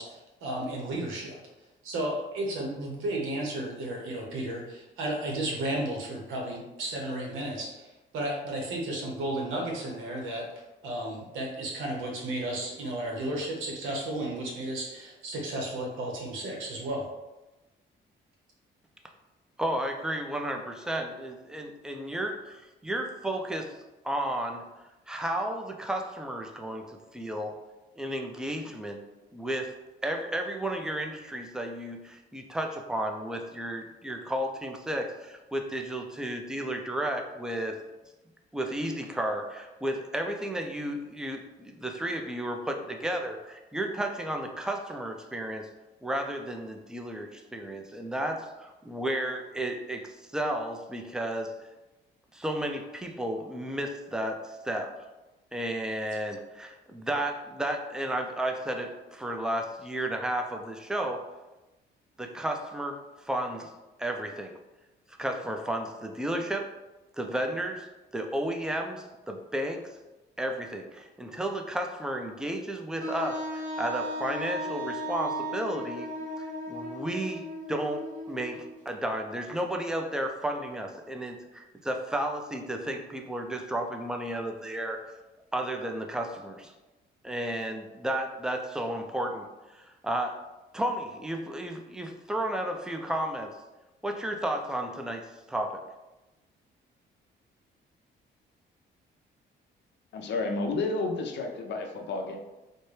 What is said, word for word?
um, in leadership. So it's a big answer there, you know, Peter. I, I just rambled for probably seven or eight minutes, but I, but I think there's some golden nuggets in there that um, that is kind of what's made us, you know, at our dealership successful, and what's made us successful at Call Team Six as well. Oh, I agree one hundred percent. And, and you're you're focused on how the customer is going to feel in engagement with every, every one of your industries that you you touch upon with your your Call Team Six, with Digital to Dealer Direct, with with EasyCar, with everything that you you the three of you are putting together. You're touching on the customer experience rather than the dealer experience, and that's where it excels, because so many people miss that step. And that that and I've I've said it for the last year and a half of this show, the customer funds everything. The customer funds the dealership, the vendors, the O E Ms, the banks, everything. Until the customer engages with us at a financial responsibility, we don't make a dime. There's nobody out there funding us, and it's it's a fallacy to think people are just dropping money out of the air other than the customers, and that that's so important. Uh, Tony, you've, you've you've thrown out a few comments. What's your thoughts on tonight's topic? I'm sorry, I'm a little distracted by a football game.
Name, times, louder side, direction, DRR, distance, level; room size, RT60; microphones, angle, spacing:
voice 1, 0.0-1.4 1.8-10.5 10.8-17.0, right 1 dB, 85° right, -1 dB, 1.0 m, -33 dB
voice 2, 19.6-23.7 24.0-24.6 25.1-26.9 27.1-27.5 28.0-29.0 29.3-29.7 30.0-37.8 38.5-45.7 46.0-51.5 52.3-54.9 55.5-61.2 62.2-63.0 63.2-63.7 64.0-64.5 65.2-66.7 67.2-67.9 68.1-69.8 70.4-76.1 76.7-85.0 85.5-86.7 87.2-90.4 90.7-93.6 94.0-95.8, right 1 dB, 5° right, 3 dB, 0.5 m, -33 dB
Wind instrument woodwind instrument, 73.0-78.8, equal, 40° right, 1.1 m, -36 dB
voice 3, 100.1-102.4, left 3 dB, 65° left, 4 dB, 0.6 m, -31 dB
4.3 x 2.2 x 3.2 m, 1.0 s
cardioid pair, 90°, 20 cm